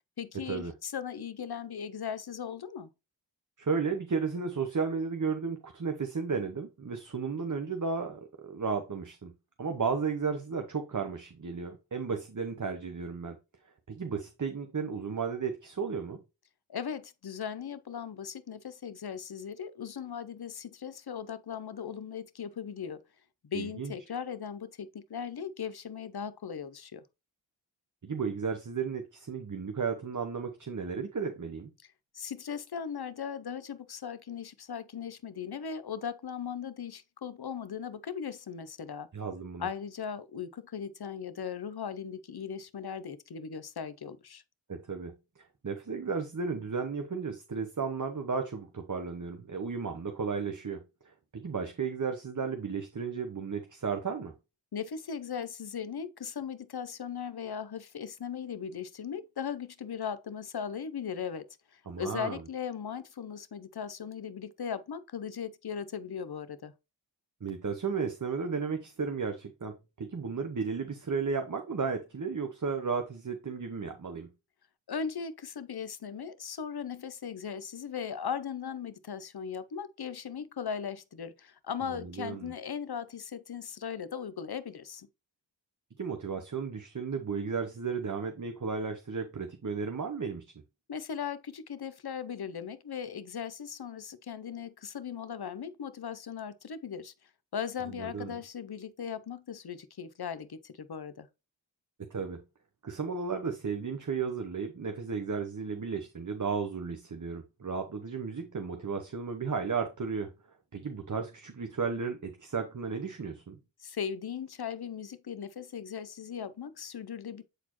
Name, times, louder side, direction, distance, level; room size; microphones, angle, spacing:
voice 1, 0.2-2.9 16.7-23.0 23.4-27.0 32.1-39.1 39.6-44.4 54.7-61.4 61.7-66.7 74.9-85.1 90.9-97.1 97.5-101.3 113.8-117.4, left 7 dB, 55° left, 0.7 m, -38 dB
voice 2, 3.6-9.3 9.6-13.4 13.9-16.2 23.5-23.9 28.0-31.7 39.1-39.7 44.7-54.3 61.9-62.4 67.4-74.3 82.0-82.5 86.0-90.4 97.9-98.4 102.1-102.4 102.8-110.3 110.7-113.6, right 5 dB, 40° right, 0.8 m, -34 dB
8.1 x 4.2 x 3.0 m
wide cardioid pair, 45°, 46 cm